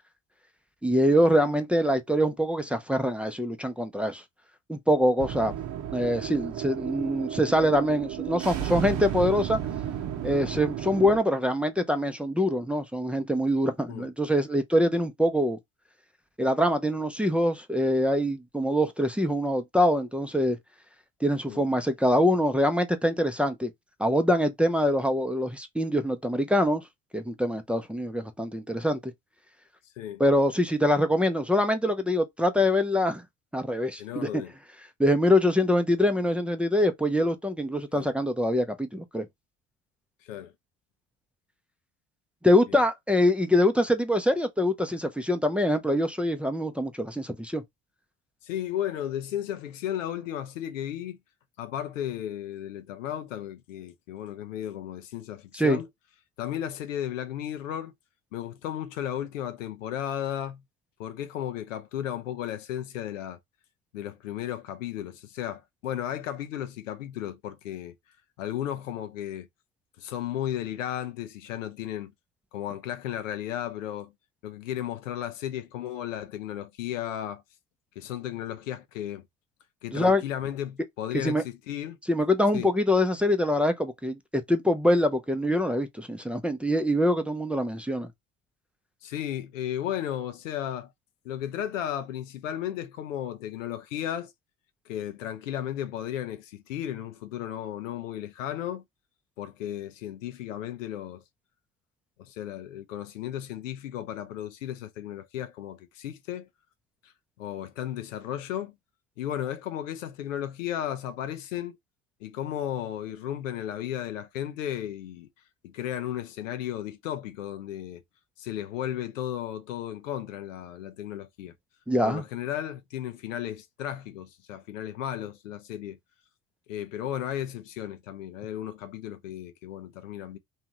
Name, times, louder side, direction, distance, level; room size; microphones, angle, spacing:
voice 1, 0.8-4.2 4.7-5.5 5.9-9.6 10.2-15.6 16.4-20.6 21.2-23.7 24.0-26.8 27.1-29.1 30.2-33.2 33.5-34.0 34.3-34.4 35.0-39.3 42.4-47.6 55.5-55.8 79.9-80.2 81.1-81.4 82.1-88.1 121.9-122.2, left 1 dB, 5° right, 0.5 m, -24 dB
sound 1, 5.2-11.2, right 10 dB, 50° right, 0.8 m, -33 dB
voice 2, 34.0-34.5 37.9-38.1 40.2-40.5 42.7-42.8 48.4-51.2 51.6-55.9 56.4-57.9 58.3-60.6 61.0-63.4 63.9-67.9 68.4-69.5 70.0-72.1 72.5-74.1 74.4-77.4 78.0-79.3 79.8-82.0 82.5-82.7 89.0-90.9 91.2-94.3 94.9-98.8 99.4-101.2 102.2-106.5 107.0-107.1 107.4-108.8 109.2-111.8 112.2-115.3 115.6-118.0 118.4-121.5 122.0-126.0 126.7-130.4, left 11 dB, 85° left, 0.5 m, -34 dB
2.7 x 2.3 x 3.0 m
hypercardioid pair, 60°, 38 cm